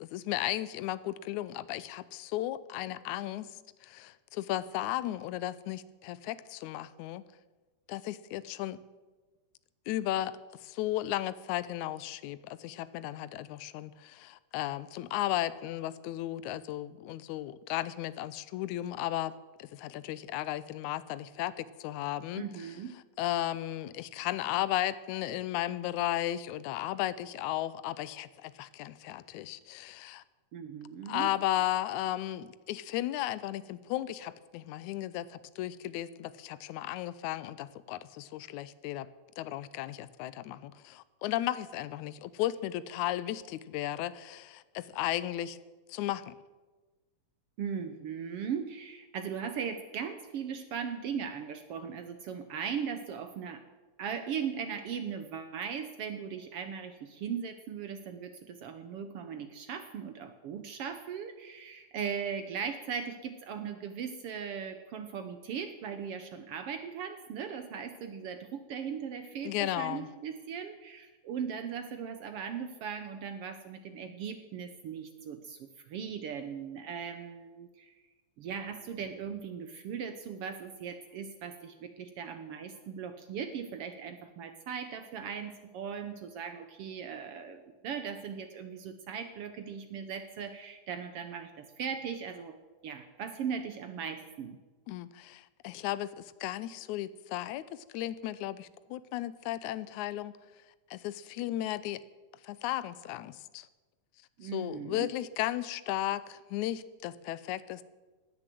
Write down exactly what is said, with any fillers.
Das ist mir eigentlich immer gut gelungen, aber ich habe so eine Angst zu versagen oder das nicht perfekt zu machen, dass ich es jetzt schon über so lange Zeit hinausschiebe. Also, ich habe mir dann halt einfach schon, ähm, zum Arbeiten was gesucht, also und so gar nicht mehr jetzt ans Studium, aber es ist halt natürlich ärgerlich, den Master nicht fertig zu haben. Mhm. Ähm, ich kann arbeiten in meinem Bereich und da arbeite ich auch, aber ich hätte es einfach gern fertig. Mhm. Aber ähm, ich finde einfach nicht den Punkt. Ich habe es nicht mal hingesetzt, habe es durchgelesen, was ich habe schon mal angefangen und dachte, oh Gott, das ist so schlecht, nee, da, da brauche ich gar nicht erst weitermachen. Und dann mache ich es einfach nicht, obwohl es mir total wichtig wäre, es eigentlich zu machen. Mhm. Also du hast ja jetzt ganz viele spannende Dinge angesprochen. Also zum einen, dass du auf einer äh, irgendeiner Ebene weißt, wenn du dich einmal richtig hinsetzen würdest, dann würdest du das auch in null Komma nix schaffen und auch gut schaffen. Äh, gleichzeitig gibt es auch eine gewisse Konformität, weil du ja schon arbeiten kannst. Ne? Das heißt, so dieser Druck dahinter, der fehlt wahrscheinlich Genau. ein bisschen. Und dann sagst du, du hast aber angefangen und dann warst du mit dem Ergebnis nicht so zufrieden. Ähm, ja, hast du denn irgendwie ein Gefühl dazu, was es jetzt ist, was dich wirklich da am meisten blockiert, dir vielleicht einfach mal Zeit dafür einzuräumen, zu sagen, okay, äh, ne, das sind jetzt irgendwie so Zeitblöcke, die ich mir setze, dann und dann mache ich das fertig. Also ja, was hindert dich am meisten? Mm. Ich glaube, es ist gar nicht so die Zeit. Es gelingt mir, glaube ich, gut, meine Zeiteinteilung. Es ist vielmehr die Versagensangst. So Mhm. wirklich ganz stark nicht das Perfektes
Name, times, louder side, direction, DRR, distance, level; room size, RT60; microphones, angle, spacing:
voice 1, 0.0-7.2 7.9-8.8 9.9-19.3 19.6-22.7 23.2-30.2 31.1-39.1 39.4-45.6 45.9-46.4 69.4-70.1 94.9-100.3 100.9-102.0 102.4-103.7 104.4-107.8, left 14 dB, 80° left, 16 dB, 1.8 m, -35 dB
voice 2, 22.3-22.9 30.5-31.3 47.6-53.6 54.0-77.9 78.4-92.6 92.8-94.6 104.4-105.1, right 7 dB, 80° right, 8 dB, 1.3 m, -38 dB
17.5 x 10.0 x 7.6 m, 1.2 s
omnidirectional pair, 3.9 m